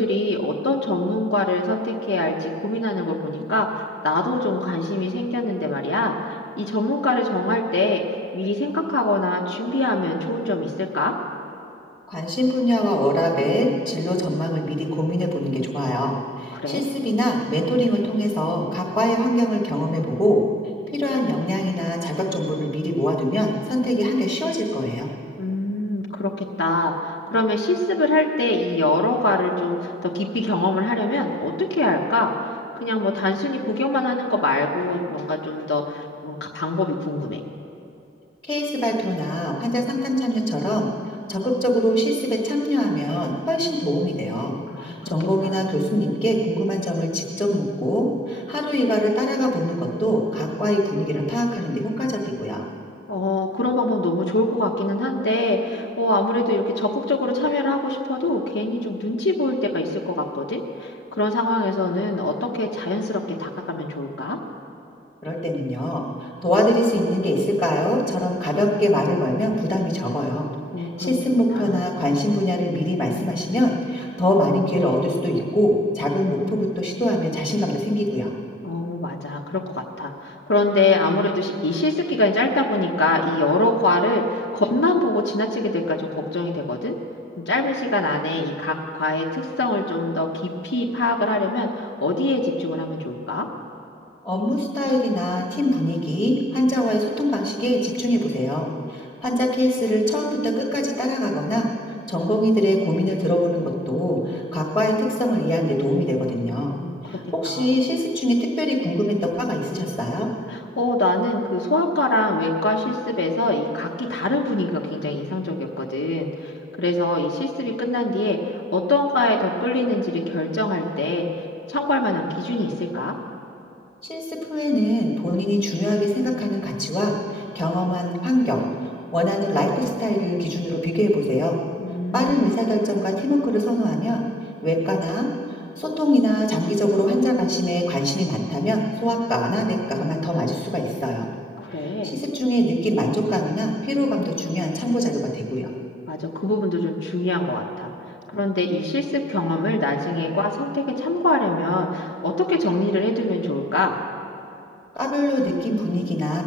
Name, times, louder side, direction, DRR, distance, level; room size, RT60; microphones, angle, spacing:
voice 1, 0.0-8.0 8.3-11.1 16.5-16.8 25.4-32.3 32.7-37.4 44.7-45.6 53.1-64.4 70.7-71.2 71.5-71.8 78.6-86.9 87.5-93.5 106.7-107.2 107.4-107.7 110.5-116.5 116.8-121.2 121.7-123.1 131.8-132.4 141.6-142.1 146.1-147.9 148.3-154.0, left 2 dB, 85° left, 0 dB, 1.0 m, -23 dB
voice 2, 12.1-20.4 20.9-25.1 38.4-40.9 41.3-52.6 65.2-70.5 70.8-78.3 94.2-101.7 102.1-106.7 107.0-110.3 124.1-131.6 132.1-134.2 134.6-141.3 141.7-145.7 154.9-156.4, equal, 20° left, -3 dB, 1.5 m, -23 dB
20.5 x 8.5 x 7.3 m, 2.7 s
head